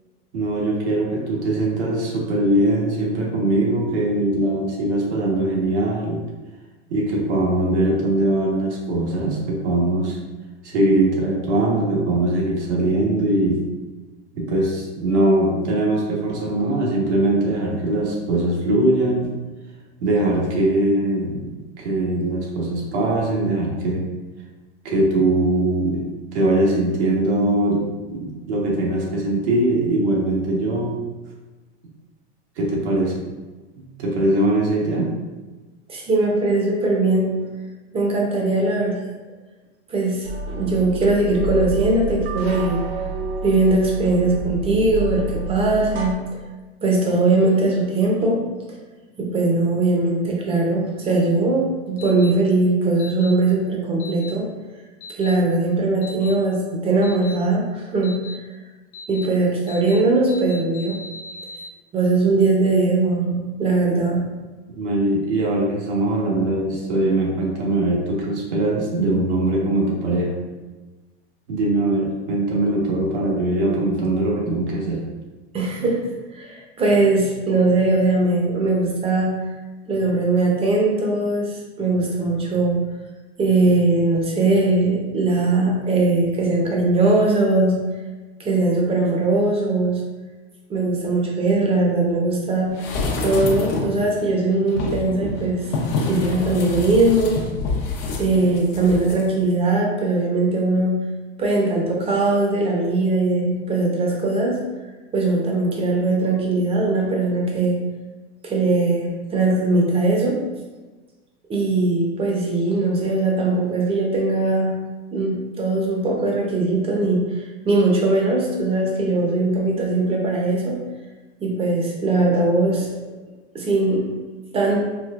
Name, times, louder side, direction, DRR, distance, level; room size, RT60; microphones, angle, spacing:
voice 1, 0.3-6.3 6.9-10.2 10.6-13.7 14.3-19.3 20.0-21.5 21.8-24.1 24.8-26.0 26.3-31.0 32.6-33.2 33.8-35.1 64.7-70.4 71.5-75.0, right 1 dB, 90° right, -3 dB, 1.2 m, -21 dB
voice 2, 35.9-37.3 37.9-39.0 39.9-42.8 43.4-46.2 46.8-48.4 48.7-48.8 49.2-54.5 55.1-58.1 58.5-58.6 59.1-61.0 61.9-64.3 75.5-76.1 76.3-79.3 79.9-82.8 83.4-87.7 88.4-90.0 90.7-92.9 93.2-95.7 96.1-97.4 97.7-101.0 101.4-104.6 105.1-107.8 108.4-110.4 111.5-114.7 115.1-120.8 121.4-123.0 123.5-124.1 124.5-124.8, right 2 dB, 15° right, -1 dB, 0.6 m, -20 dB
sound 1, 40.2-46.2, right 3 dB, 70° right, 0.7 m, -29 dB
sound 2, 52.0-52.3 53.0-53.3 54.0-54.3 55.0-55.3 56.0-56.3 57.0-57.3 58.0-58.3 58.9-59.2 59.7-60.0 60.3-61.7, left 3 dB, 90° left, 0.8 m, -38 dB
sound 3, 92.8-94.0 94.7-99.2 99.5-99.6, left 3 dB, 45° left, 0.7 m, -27 dB
4.5 x 2.5 x 2.4 m, 1.3 s
supercardioid pair, 135°, 33 cm